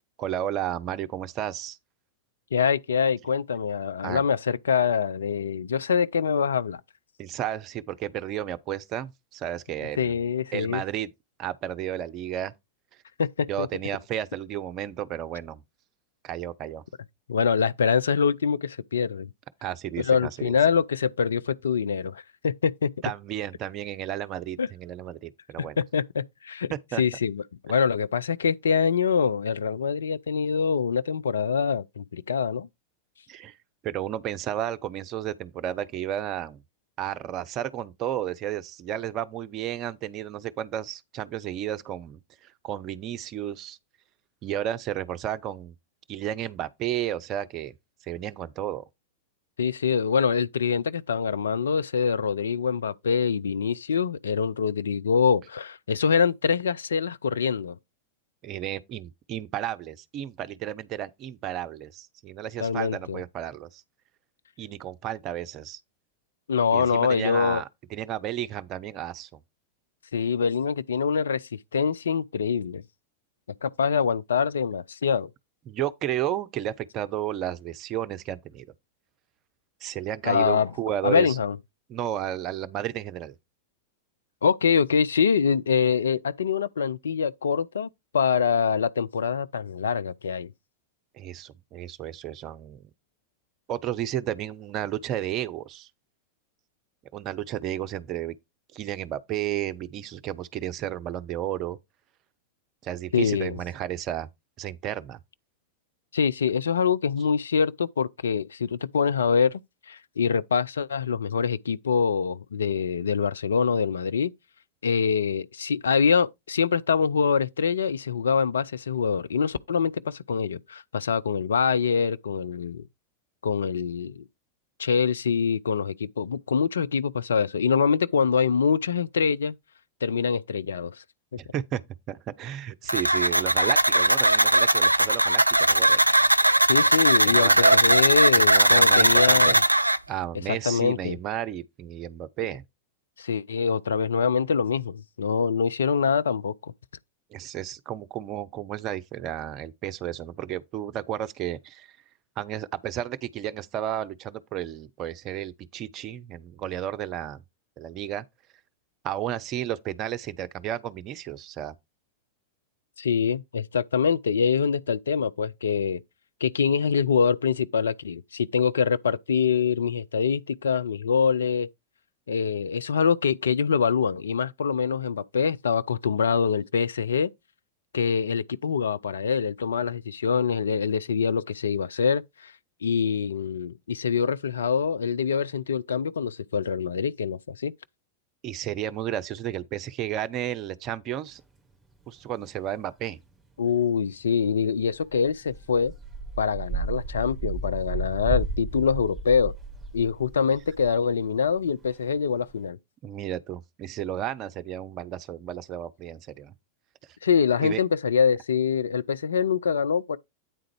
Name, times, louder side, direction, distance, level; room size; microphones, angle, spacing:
voice 1, 0.2-1.8 4.0-4.3 7.2-10.2 10.5-11.1 11.4-12.5 13.5-15.6 16.2-16.8 19.6-20.5 23.0-25.8 26.9-27.0 33.3-33.6 33.8-36.6 37.0-43.8 44.4-45.7 46.1-47.7 48.0-48.8 58.4-63.8 64.6-65.8 66.7-69.4 75.7-78.7 79.8-81.4 81.9-83.3 91.1-92.8 93.7-95.9 97.1-98.4 98.7-101.8 102.8-104.3 104.6-105.2 131.4-131.8 132.1-136.1 137.3-138.0 138.4-139.6 140.1-142.6 147.3-151.9 152.4-157.4 157.8-158.2 159.0-161.7 188.4-191.4 192.1-193.2 203.0-206.5 207.6-207.8, right 11 dB, 35° right, 0.6 m, -32 dB
voice 2, 2.5-6.8 10.0-10.8 13.2-13.7 17.3-19.3 20.0-22.9 24.6-24.7 25.8-26.7 27.0-32.7 49.6-57.8 62.6-63.2 66.5-67.6 70.1-72.8 73.6-75.3 80.2-80.7 81.0-81.6 84.4-87.9 88.1-90.5 103.1-103.6 106.1-109.6 109.9-114.3 114.8-122.8 123.4-124.2 124.8-129.5 130.0-131.0 136.7-139.6 140.5-141.2 143.2-146.7 163.0-166.0 166.4-171.7 172.3-177.3 177.9-182.5 182.8-187.7 193.6-195.9 196.4-199.5 199.9-202.8 207.2-210.2, left 6 dB, 70° left, 0.4 m, -24 dB
sound 1, 132.9-140.0, right 1 dB, 85° right, 0.3 m, -19 dB
sound 2, 194.6-201.9 202.4-202.5, right 3 dB, 5° right, 1.8 m, -33 dB
9.0 x 3.8 x 4.5 m
figure-of-eight pair, 90°, 0 cm